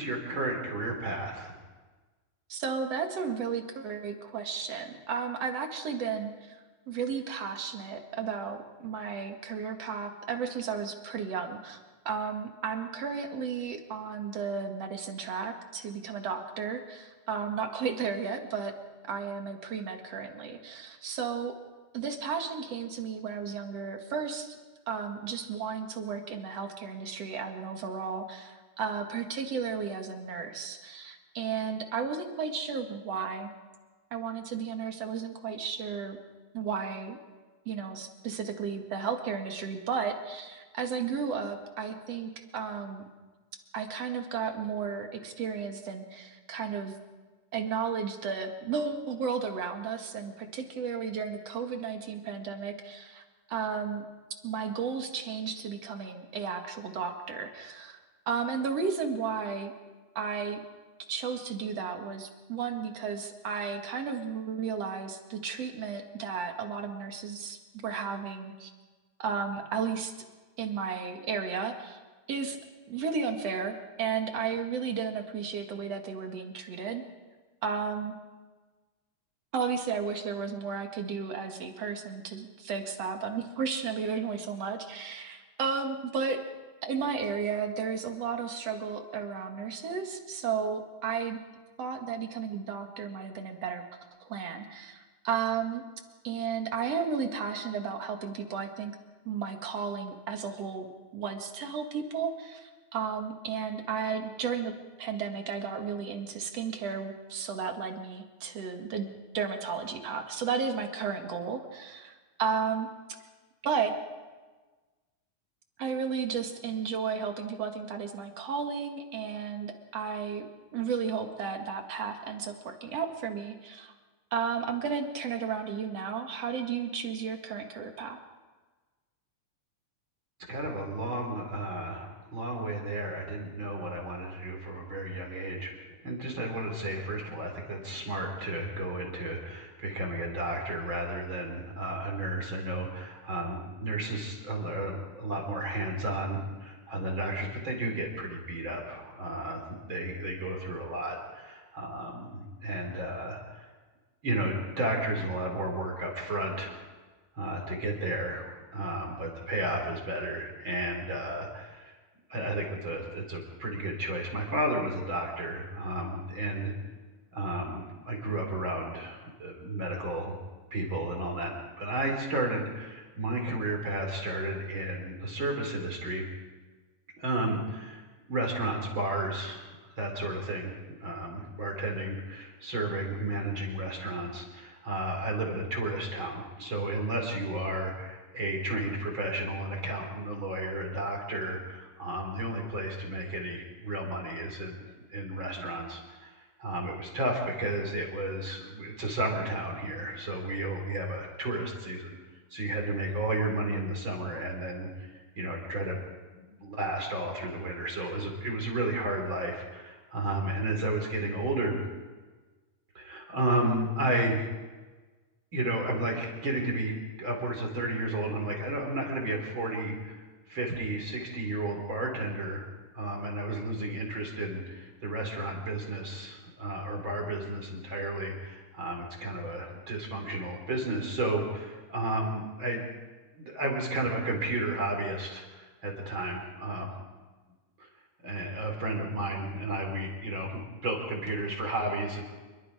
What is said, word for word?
your current career path? So that's a really great question. Um, I've actually been really passionate about my career path ever since I was pretty young. Um, I'm currently on the medicine track to become a doctor. Um, not quite there yet, but I am a pre-med currently. So this passion came to me when I was younger. First, um, just wanting to work in the healthcare industry as an overall, uh, particularly as a nurse. And I wasn't quite sure why I wanted to be a nurse. I wasn't quite sure why, you know, specifically the healthcare industry. But as I grew up, I think um, I kind of got more experienced and kind of acknowledged the the world around us, and particularly during the COVID nineteen pandemic, um, my goals changed to becoming a actual doctor. Um, and the reason why I chose to do that was one, because I kind of realized the treatment that a lot of nurses were having, um, at least in my area, is really unfair. And I really didn't appreciate the way that they were being treated. Um, Obviously, I wish there was more I could do as a person to fix that, but unfortunately, there's only so much. Um, but in my area, there's a lot of struggle around nurses, so I thought that becoming a doctor might have been a better plan. Um, and I am really passionate about helping people. I think my calling as a whole was to help people. Um, and I, during the pandemic, I got really into skincare, so that led me to the dermatology path. So that is my current goal. Um, but I really just enjoy helping people. I think that is my calling, and I really hope that that path ends up working out for me. Um, I'm gonna turn it around to you now. How did you choose your current career path? It's kind of a long, uh, long way there. I didn't know what I wanted to do from a very young age. And just I wanted to say, first of all, I think that's smart to go into becoming a doctor rather than uh, a nurse. I know um, nurses are a lot more hands-on uh, than doctors, but they do get pretty beat up. Uh, they they go through a lot, um, and uh, you know, doctors have a lot more work up front uh, to get there, um, but the payoff is better. And uh, I, I think it's a it's a pretty good choice. My father was a doctor, um, and um, I grew up around uh, medical people and all that. But I started my career path started in the service industry, um, restaurants, bars, that sort of thing, um, bartending, serving, managing restaurants. Uh, I live in a tourist town, so unless you are a trained professional, an accountant, a lawyer, a doctor, um, the only place to make any real money is in, in restaurants. Um, it was tough because it was it's a summer town here, so we we have a tourist season. So you had to make all your money in the summer and then you know try to last all through the winter. So it was a, it was a really hard life. Um, and as I was getting older, um, I you know I'm like getting to be upwards of thirty years old, and I'm like I don't, I'm not going to be a forty, fifty, sixty year old bartender. Um, and I was losing interest in the restaurant business uh, or bar business entirely. Um, it's kind of a dysfunctional business. So um, I I was kind of a computer hobbyist at the time. Uh, and a friend of mine and I, we you know built computers for hobbies,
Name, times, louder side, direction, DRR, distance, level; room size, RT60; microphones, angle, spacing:
voice 1, 0.0-1.5 130.5-135.7 136.0-153.7 154.2-156.8 157.3-161.9 162.3-166.7 167.3-170.4 170.7-176.3 177.2-178.0 178.3-179.6 180.0-194.8 195.1-202.2 202.5-206.0 206.3-211.8 212.9-214.5 215.5-222.6 222.9-232.8 233.3-236.9 237.8-237.9 238.2-242.2, right 1 dB, 35° right, 2 dB, 4.6 m, -33 dB
voice 2, 2.5-6.6 6.9-11.8 12.1-18.7 19.1-21.5 21.9-24.6 24.9-33.5 34.1-36.2 36.5-37.2 37.7-43.0 43.7-47.0 47.5-53.2 53.5-54.0 54.4-58.0 58.3-59.7 60.2-60.6 61.1-67.6 67.8-68.7 69.2-70.1 70.6-72.0 72.3-72.6 72.9-77.0 77.6-78.2 79.5-86.4 86.8-91.4 91.8-93.8 94.2-95.8 96.2-98.9 99.3-100.9 101.1-104.7 105.0-112.9 113.6-113.9 115.8-120.5 120.7-123.9 124.3-128.2, right 6 dB, 50° right, 4 dB, 2.6 m, -33 dB
27.5 x 23.0 x 4.9 m, 1.3 s
omnidirectional pair, 4.1 m